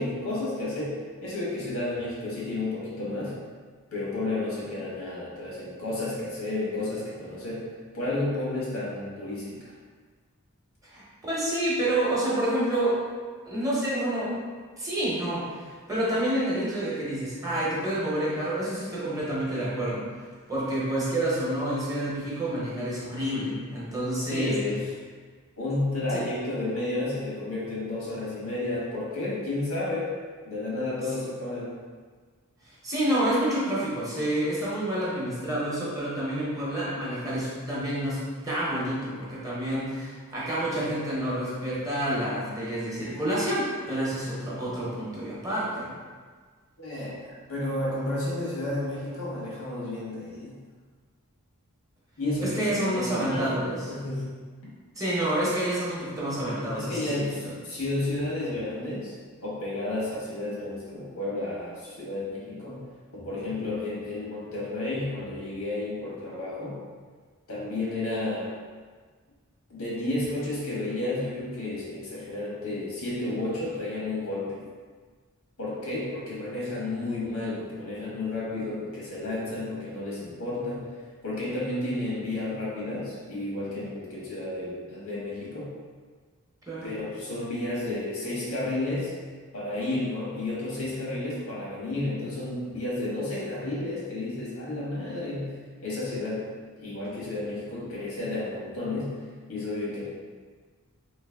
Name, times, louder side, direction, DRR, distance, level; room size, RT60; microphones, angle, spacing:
voice 1, 0.0-3.4 3.9-7.7 7.9-9.7 24.3-24.8 25.6-30.1 30.4-31.7 46.8-50.6 52.2-54.3 56.7-62.8 63.1-66.8 67.5-68.5 69.7-74.5 75.6-80.9 81.2-85.7 86.8-89.1 89.5-95.5 95.8-96.4 96.8-99.2 99.5-100.1, left 2 dB, 85° left, -6 dB, 1.5 m, -31 dB
voice 2, 10.8-13.0 13.4-14.3 14.8-20.0 20.5-24.6 26.1-26.2 32.8-45.9 52.4-53.9 55.0-57.3 86.7-86.9, right 1 dB, 15° right, -7 dB, 1.0 m, -28 dB
3.2 x 3.2 x 3.4 m, 1.5 s
head